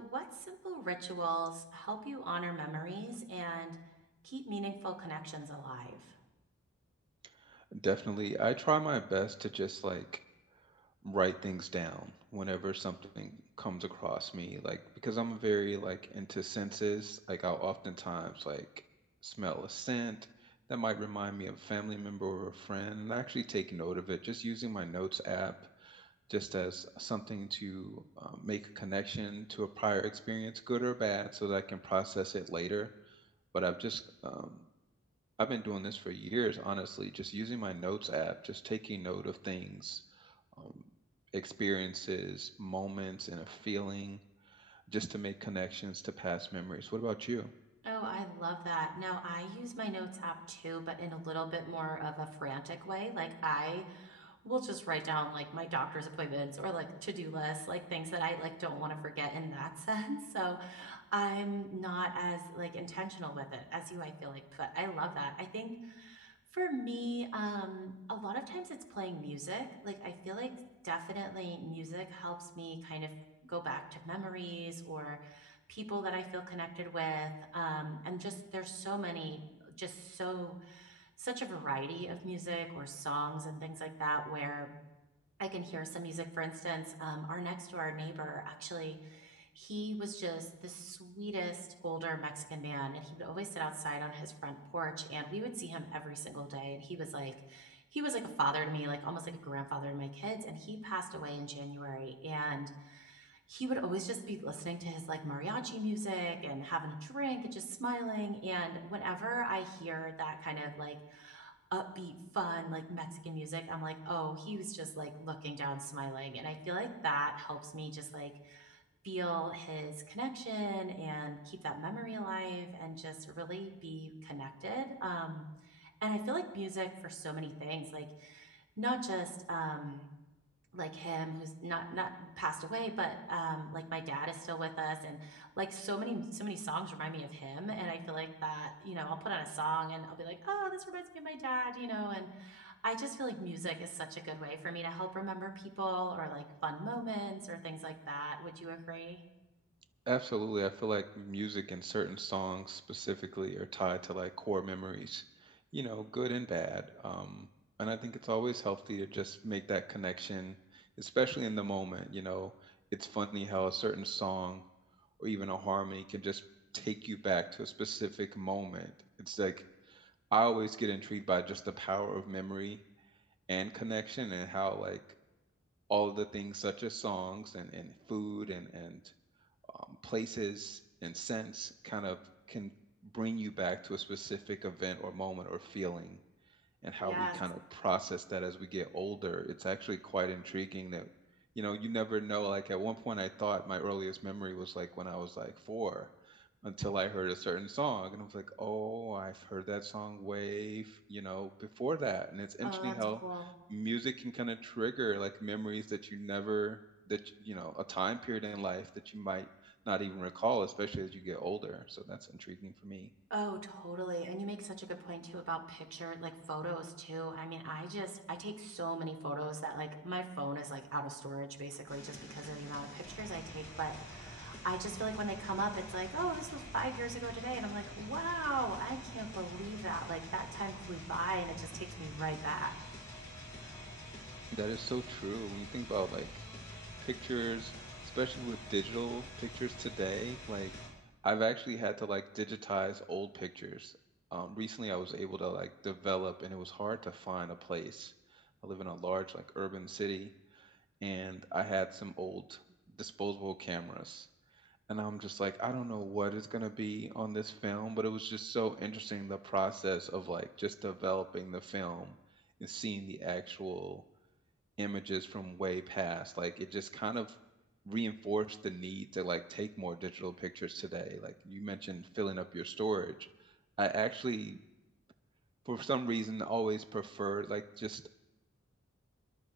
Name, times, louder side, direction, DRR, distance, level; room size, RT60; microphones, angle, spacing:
voice 1, 0.0-3.8 4.2-6.0 47.8-70.5 70.8-73.1 73.5-84.8 85.4-118.8 119.0-125.4 125.7-130.1 130.7-149.2 187.0-187.4 202.6-202.9 203.2-203.4 213.3-232.7, right 2 dB, 85° right, 5 dB, 1.4 m, -39 dB
voice 2, 7.4-10.0 11.0-18.7 19.2-25.5 25.8-33.2 33.5-34.6 35.4-40.8 41.3-44.2 44.5-47.5 150.1-157.5 157.8-162.7 163.0-164.6 165.2-166.4 166.7-168.9 169.2-169.5 169.9-172.8 173.5-175.0 175.9-179.0 179.7-182.2 182.5-182.7 183.1-186.2 186.8-191.1 191.6-206.8 207.1-213.1 234.5-236.3 237.0-237.7 238.2-240.7 241.2-243.9 244.3-250.7 251.0-252.6 253.0-254.3 254.9-262.2 262.6-264.0 264.8-267.3 267.9-273.3 273.8-274.6 275.7-278.1, right 4 dB, 25° right, 11 dB, 0.3 m, -37 dB
sound 1, 221.9-240.9, equal, 15° left, 4.1 m, -48 dB
29.5 x 11.0 x 2.4 m, 0.99 s
head